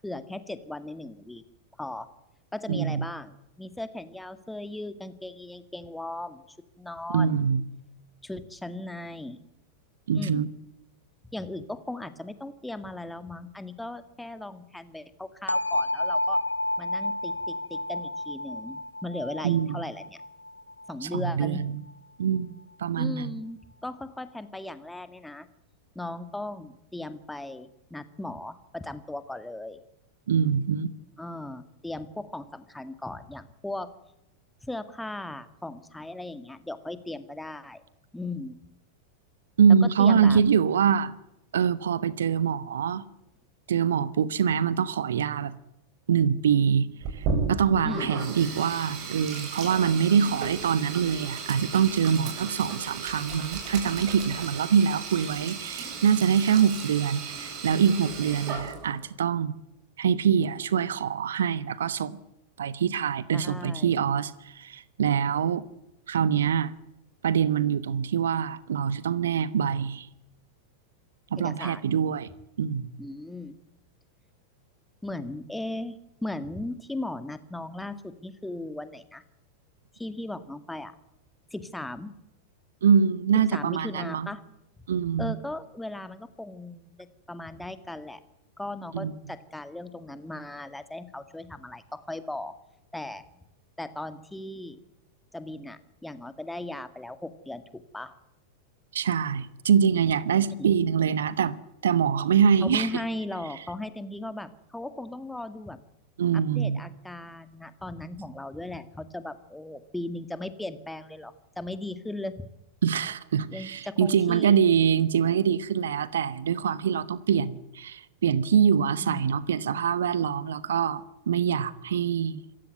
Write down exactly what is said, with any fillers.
เผื่อแค่เจ็ดวันในหนึ่งวีคพอก็จะมีอะไรบ้างมีเสื้อแขนยาวเสื้อยืดกางเกงยีนกางเกงวอร์มชุดนอนชุดชั้นในอืมอย่างอื่นก็คงอาจจะไม่ต้องเตรียมอะไรแล้วมั้งอันนี้ก็แค่ลองแพลนไปคร่าวๆก่อนแล้วเราก็มานั่งติ๊กติ๊กติ๊กกันอีกทีหนึ่งมันเหลือเวลาอีกเท่าไหร่ละเนี่ยสองเดือนประมาณนั้นก็ค่อยๆแพลนไปอย่างแรกเนี่ยนะน้องต้องเตรียมไปนัดหมอประจำตัวก่อนเลยอืมเออเตรียมพวกของสำคัญก่อนอย่างพวกเสื้อผ้าของใช้อะไรอย่างเงี้ยเดี๋ยวค่อยเตรียมก็ได้อืมแล้วก็เตรียมแบบคิดอยู่ว่าเออพอไปเจอหมอเจอหมอปุ๊บใช่ไหมมันต้องขอยาแบบหนึ่งปีก็ต้องวางแผนอีกว่าเออเพราะว่ามันไม่ได้ขอได้ตอนนั้นเลยอ่ะอาจจะต้องเจอหมอสักสองสามครั้งมั้งถ้าจำไม่ผิดนะเหมือนรอบที่แล้วคุยไว้น่าจะได้แค่หกเดือนแล้วอีกหกเดือนอาจจะต้องให้พี่อ่ะช่วยขอให้แล้วก็ส่งไปที่ไทยเออส่งไปที่ออสแล้วคราวนี้ประเด็นมันอยู่ตรงที่ว่าเราจะต้องแนบใบรับรองแพทย์ไปด้วยอืมเหมือนเอเหมือนที่หมอนัดน้องล่าสุดนี่คือวันไหนนะที่พี่บอกน้องไปอ่ะสิบสามอืมน่าจะประมาณนั้นปะเออก็เวลามันก็คงประมาณได้กันแหละก็น้องก็จัดการเรื่องตรงนั้นมาแล้วจะให้เขาช่วยทำอะไรก็ค่อยบอกแต่แต่ตอนที่จะบินอ่ะอย่างน้อยก็ได้ยาไปแล้วหกเดือนถูกปะใช่จริงๆอะอยากได้สักปีนึงเลยนะแต่แต่หมอเขาไม่ให้เขาไม่ให้หรอกเขาให้เต็มที่ก็แบบเขาก็คงต้องรอดูแบบอัปเดตอาการณตอนนั้นของเราด้วยแหละเขาจะแบบโอ้ปีนึงจะไม่เปลี่ยนแปลงเลยหรอจะไม่ดีขึ้นเลยจริงๆมันก็ดีจริงๆมันก็ดีขึ้นแล้วแต่ด้วยความที่เราต้องเปลี่ยนเปลี่ยนที่อยู่อาศัยเนาะเปลี่ยนสภาพแวดล้อมแล้วก็ไม่อยากให้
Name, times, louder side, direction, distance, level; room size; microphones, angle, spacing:
voice 1, 0.0-1.4 1.8-2.1 2.5-6.4 6.8-7.4 8.2-9.4 10.1-10.4 11.3-16.4 16.8-20.2 20.9-21.6 23.0-25.5 26.0-29.8 31.2-33.9 34.6-37.8 38.1-38.6 39.8-40.4 47.8-48.1 63.3-63.9 71.4-71.8 73.0-73.6 75.0-79.2 79.9-80.9 81.5-82.1 83.5-84.4 85.2-88.2 88.6-92.5 92.9-93.3 93.8-94.8 95.3-98.2 100.6-100.7 102.6-105.8 106.3-112.5 113.5-114.6 118.8-119.2, left 2 dB, 5° left, 2.0 m, -37 dB
voice 2, 2.7-3.1 7.1-7.6 10.1-10.5 19.4-19.8 21.0-21.8 22.2-23.3 30.3-30.9 39.6-41.1 41.5-43.0 43.7-45.5 46.1-59.6 60.0-62.2 62.6-65.6 66.1-66.7 67.2-70.1 71.3-72.3 72.6-72.9 82.8-84.3 84.9-85.3 88.9-89.1 98.9-102.9 106.2-106.8 112.8-122.4, right 7 dB, 65° right, 1.1 m, -24 dB
sound 1, 15.5-21.3, left 1 dB, 85° left, 0.8 m, -30 dB
Sink (filling or washing), 47.0-59.0, right 5 dB, 40° right, 7.8 m, -35 dB
27.0 x 15.5 x 9.3 m
figure-of-eight pair, 90°, 0 cm